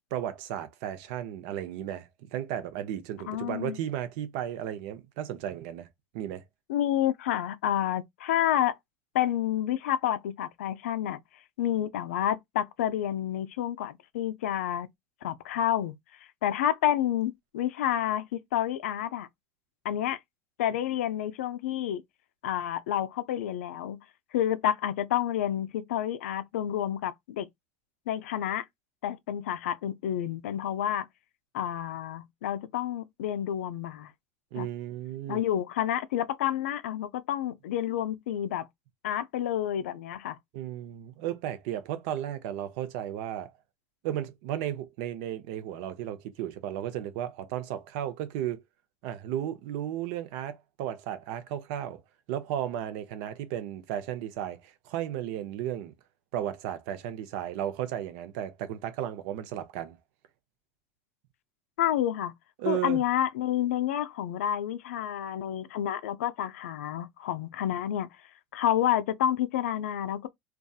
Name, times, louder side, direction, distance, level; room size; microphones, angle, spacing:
voice 1, 0.1-5.9 6.1-6.4 34.5-35.4 40.5-43.5 44.0-48.6 49.0-52.0 52.3-55.9 56.3-60.0 62.6-63.0, right 11 dB, 70° right, 0.6 m, -34 dB
voice 2, 3.3-3.8 6.7-8.8 9.1-11.2 11.6-14.9 15.2-16.0 16.4-19.3 19.8-20.2 20.6-22.0 22.4-24.0 24.3-27.5 28.1-28.6 29.0-31.1 31.5-34.1 34.5-34.7 35.3-38.7 39.0-40.4 61.8-62.3 62.7-68.1 68.5-70.3, left 11 dB, 90° left, 0.3 m, -29 dB
2.6 x 2.3 x 2.3 m
supercardioid pair, 100°, 7 cm